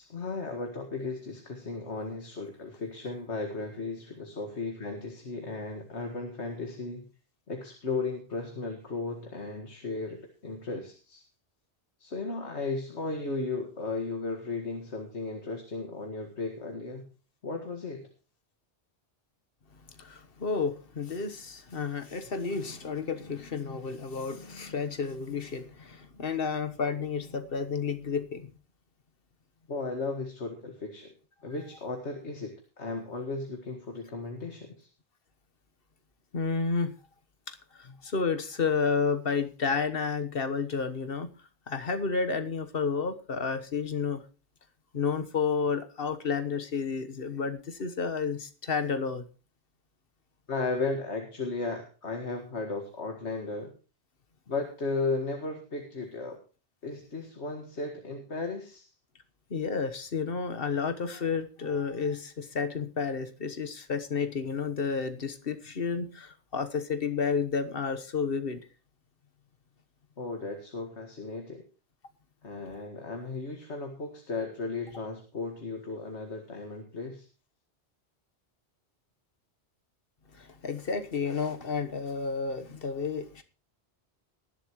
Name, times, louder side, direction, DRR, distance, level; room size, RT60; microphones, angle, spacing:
voice 1, 0.0-7.0 7.5-11.2 12.0-17.1 17.4-18.1 29.7-31.1 31.4-34.9 50.5-53.7 54.5-56.4 56.8-58.9 70.2-71.6 72.4-77.3, left 3 dB, 80° left, 3 dB, 2.2 m, -35 dB
voice 2, 19.7-28.5 36.3-36.9 37.5-41.3 41.7-44.2 44.9-49.3 59.5-68.6 80.3-83.4, left 5 dB, 55° left, 10 dB, 1.5 m, -31 dB
19.5 x 11.0 x 3.1 m, 0.35 s
omnidirectional pair, 1.1 m